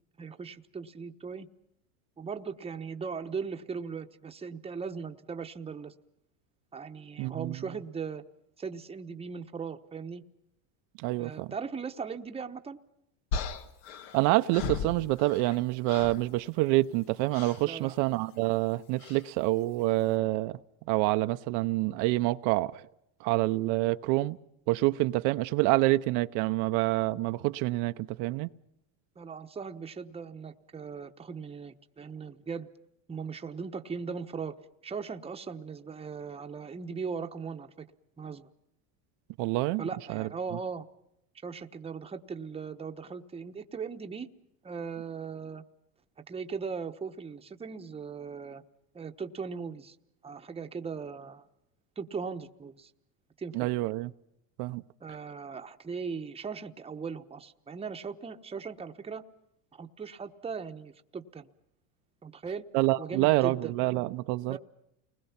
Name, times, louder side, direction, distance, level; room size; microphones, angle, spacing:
voice 1, 0.2-1.5 2.2-5.9 6.7-8.2 8.6-10.2 11.2-12.8 17.6-18.0 29.2-32.7 33.1-34.6 34.8-37.9 38.2-38.5 39.8-40.8 41.4-44.3 44.6-45.6 46.3-48.6 48.9-50.0 50.2-51.5 52.0-52.9 53.4-53.7 55.0-59.2 59.7-61.5 62.2-62.6 63.0-63.7 64.5-64.6, right 5 dB, 15° right, 1.0 m, -38 dB
voice 2, 7.2-7.6 11.0-11.5 14.1-20.6 20.9-22.9 23.2-24.4 24.7-28.5 39.4-40.3 53.5-54.1 54.6-54.8 62.7-64.6, right 19 dB, 65° right, 0.8 m, -27 dB
sound 1, 13.3-15.6 15.9-16.3 17.3-17.6 19.0-19.3, left 5 dB, 80° left, 1.8 m, -36 dB
30.0 x 20.5 x 5.8 m
supercardioid pair, 130°, 43 cm